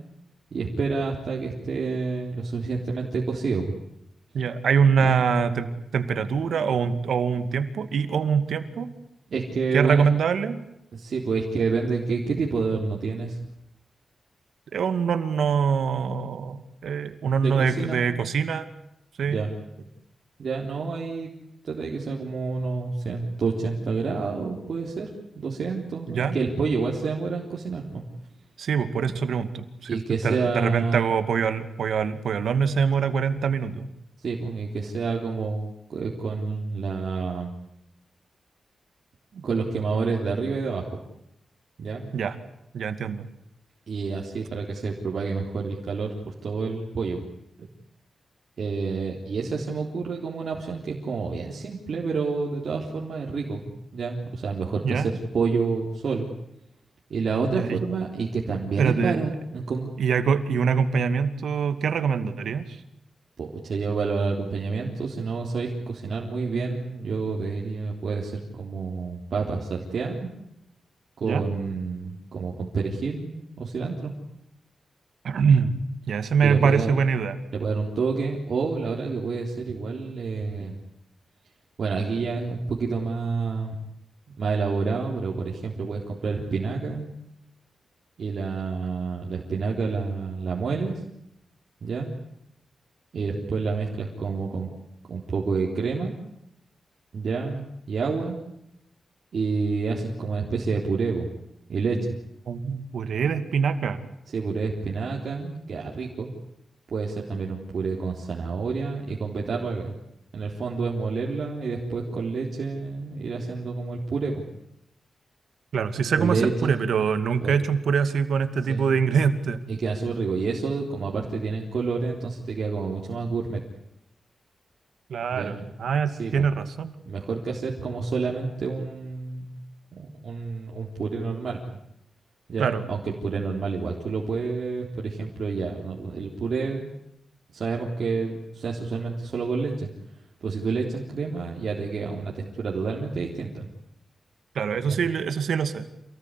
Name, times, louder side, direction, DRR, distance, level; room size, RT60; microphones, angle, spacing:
voice 1, 0.5-3.7 5.0-5.1 9.3-10.1 10.9-13.4 17.4-18.3 19.2-19.5 20.4-21.3 21.6-25.1 25.4-28.0 29.9-31.1 34.2-37.5 39.3-41.0 41.8-42.1 43.9-47.3 48.6-56.3 57.1-59.9 63.4-70.3 71.2-74.1 76.4-76.9 77.5-80.7 81.8-83.8 84.4-87.1 88.2-91.0 91.8-92.1 93.1-94.7 95.1-96.2 97.1-98.4 99.3-101.3 101.7-102.2 104.3-106.3 106.9-109.9 110.3-114.4 116.2-116.7 117.4-117.6 118.7-118.9 119.7-123.6 125.3-125.7 126.1-126.5 127.1-129.6 129.9-131.6 132.5-136.9 137.5-139.9 140.4-143.7 144.8-145.0, right 4 dB, 65° right, -1 dB, 3.7 m, -29 dB
voice 2, 4.3-8.9 9.7-10.6 14.7-18.7 19.2-19.4 26.1-26.4 28.6-33.9 42.1-42.4 42.7-43.3 54.8-55.1 57.5-57.8 58.8-59.2 60.0-62.8 71.2-71.4 75.2-75.8 76.1-77.3 102.5-104.0 115.7-119.6 125.1-126.9 132.6-132.8 144.5-145.8, right 6 dB, 90° right, 10 dB, 2.3 m, -24 dB
28.0 x 19.0 x 9.9 m, 0.80 s
wide cardioid pair, 120°, 0 cm